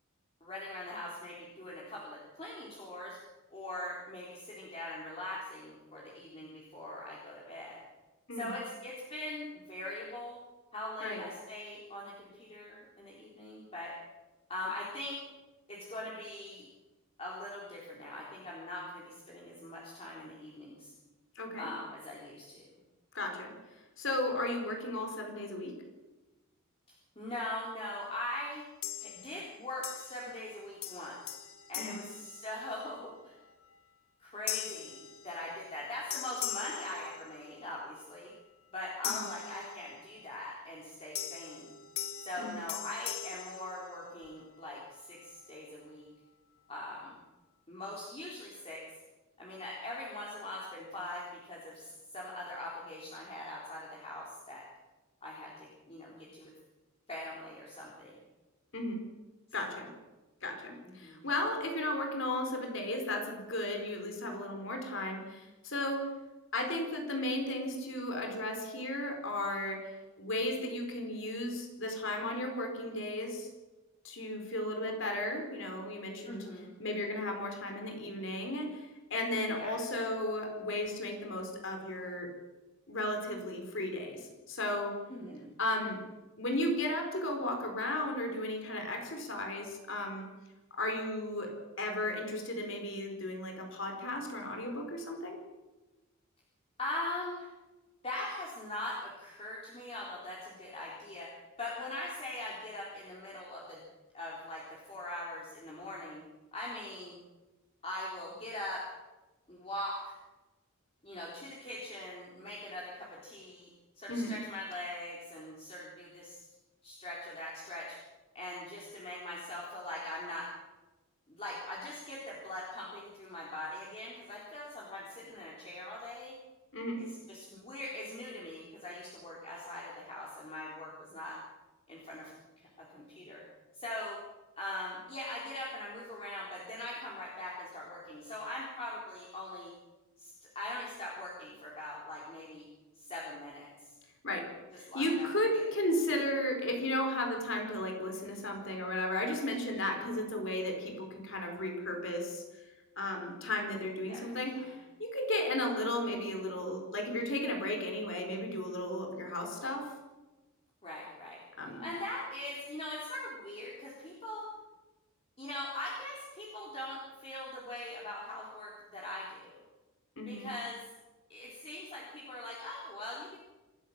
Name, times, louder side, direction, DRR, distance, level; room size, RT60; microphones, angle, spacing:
voice 1, 0.4-3.2 3.5-7.8 8.3-10.4 10.7-13.9 14.5-15.2 15.7-16.7 17.2-20.9 21.6-22.7 27.2-28.6 29.0-31.2 31.7-33.4 34.2-38.3 38.7-41.7 42.2-46.1 46.7-47.2 47.7-48.8 49.4-54.6 55.2-56.5 57.1-58.2 59.6-59.8 60.8-61.3 76.2-76.7 79.5-79.7 85.1-85.5 96.8-97.5 98.0-101.3 101.6-103.8 104.1-106.2 106.5-107.2 107.8-108.8 109.5-110.1 111.0-113.7 114.0-116.5 116.8-118.0 118.3-120.5 121.3-126.3 127.0-131.4 131.9-132.3 132.6-133.4 133.7-134.2 134.6-139.7 140.2-142.7 142.9-143.9 144.9-145.3 145.5-145.6 154.1-154.8 160.8-161.4 161.8-164.5 165.4-169.6 170.3-170.8 171.3-173.4, left 1 dB, 30° left, -5 dB, 4.0 m, -42 dB
voice 2, 21.3-21.7 23.1-23.5 24.0-25.7 31.7-32.0 39.0-39.2 42.4-42.6 58.7-59.0 59.5-59.9 60.4-66.0 66.5-69.8 70.2-73.5 74.0-76.4 76.8-78.8 79.1-82.3 82.9-84.2 84.5-84.9 85.6-86.0 86.4-90.3 90.7-91.5 91.8-95.4 114.1-114.3 126.7-127.0 144.2-144.4 144.8-152.4 153.0-159.8 161.6-161.8 170.2-170.5, left 1 dB, 60° left, 3 dB, 4.7 m, -34 dB
sound 1, 28.8-29.5 29.8-30.5 30.8-33.0 33.5-33.8 34.5-35.8 36.1-37.7 39.0-40.2 41.1-44.4, left 11 dB, 90° left, 1.5 m, -41 dB
26.5 x 13.5 x 7.4 m, 1.2 s
head